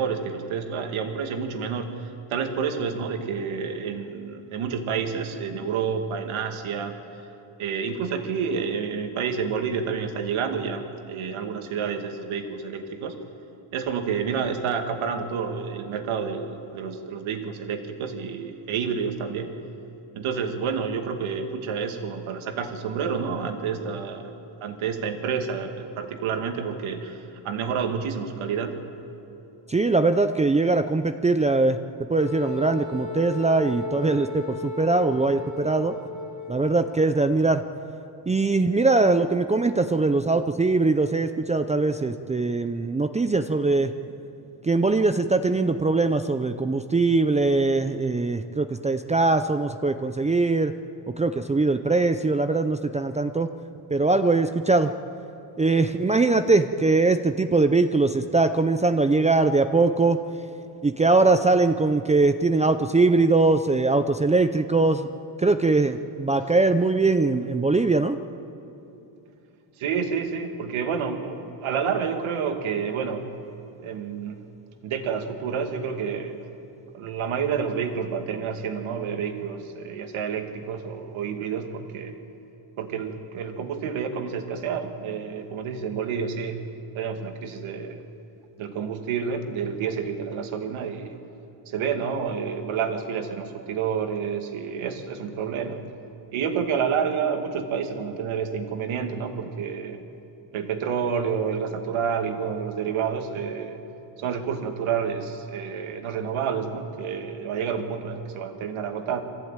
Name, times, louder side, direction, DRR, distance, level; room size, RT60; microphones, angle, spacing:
voice 1, 0.0-7.0 7.6-13.2 13.7-19.5 20.1-24.3 24.6-28.7 69.8-73.3 73.8-74.4 74.8-76.4 76.9-82.1 82.8-86.6 86.9-88.0 88.6-91.2 91.7-95.8 96.3-100.0 100.5-103.8 104.2-109.2, right 6 dB, 90° right, 5 dB, 2.3 m, -29 dB
voice 2, 29.7-31.8 32.1-36.0 36.5-37.6 38.3-43.9 44.6-50.7 51.1-53.5 53.9-54.9 55.6-60.2 60.8-65.1 65.4-68.2, right 3 dB, 15° right, 8 dB, 0.6 m, -21 dB
Wind instrument woodwind instrument, 32.2-37.3, left 4 dB, 40° left, 2.8 m, -35 dB
24.0 x 15.0 x 9.0 m, 2.9 s
cardioid pair, 130°, 47 cm